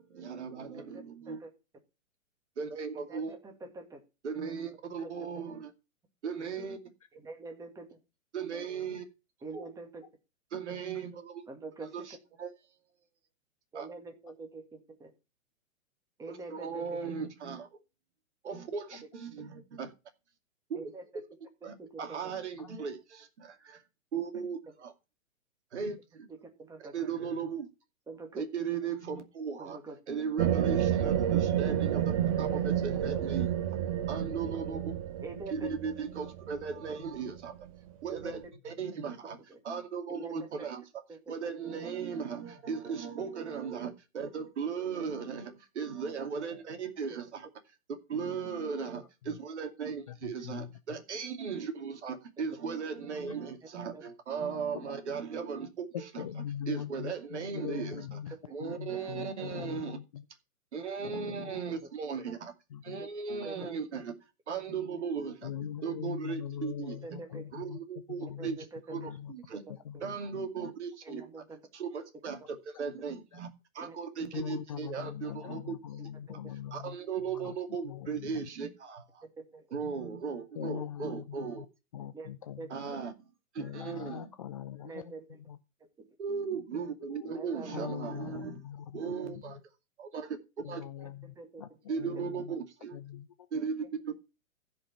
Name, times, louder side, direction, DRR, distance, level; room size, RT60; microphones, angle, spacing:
voice 1, 0.0-1.4 2.6-3.4 4.2-5.7 6.2-6.8 8.3-9.0 9.5-9.7 10.5-11.4 11.9-12.5 13.7-13.9 16.5-17.7 18.4-19.9 21.6-23.8 24.1-24.9 25.7-26.3 26.8-27.7 28.3-29.8 30.1-32.0 32.4-33.5 34.1-34.9 35.5-37.5 38.0-39.4 39.6-40.8 41.3-47.5 48.1-58.2 58.5-60.0 60.7-62.5 62.8-64.1 64.5-67.2 67.5-68.6 68.9-69.6 70.0-71.2 71.7-73.5 73.7-75.8 76.7-79.2 79.7-81.7 82.7-83.1 83.5-84.3 86.2-88.6 88.9-89.6 90.0-90.4 90.7-90.8 91.9-93.0 93.5-94.1, right 6 dB, 55° right, 7 dB, 2.4 m, -37 dB
voice 2, 0.7-1.5 2.9-4.0 5.0-5.4 7.1-8.0 9.4-10.0 11.5-12.1 13.7-15.1 16.2-17.0 20.7-21.2 21.6-22.2 26.3-27.3 28.1-28.4 29.6-30.0 31.5-31.7 32.5-33.2 35.2-35.7 36.8-37.0 38.0-38.5 39.5-39.6 40.1-40.7 41.1-41.2 53.9-54.1 58.3-58.5 63.4-63.6 66.9-67.5 68.2-69.1 69.7-70.1 71.0-71.6 73.8-74.0 76.0-76.4 79.2-79.7 82.1-82.7 84.8-85.4 86.0-86.1 87.2-87.9 88.3-88.4 91.0-91.6 92.1-92.2, right 3 dB, 10° right, 4 dB, 2.1 m, -46 dB
sound 1, 30.4-37.7, right 10 dB, 25° right, 0.6 m, -30 dB
voice 3, 50.1-50.7 54.9-55.0 55.9-58.3 58.6-60.2 61.0-61.6 62.7-63.0 65.4-67.8 68.1-68.6 68.9-69.3 69.7-70.4 73.3-73.4 74.3-77.0 77.3-78.5 80.6-81.7 81.9-82.8 83.6-85.0 85.5-85.6 87.0-89.6 90.6-91.7 92.0-92.5 92.9-93.3, left 9 dB, 25° left, 11 dB, 0.5 m, -42 dB
15.5 x 5.3 x 5.5 m, 0.28 s
figure-of-eight pair, 115°, 41 cm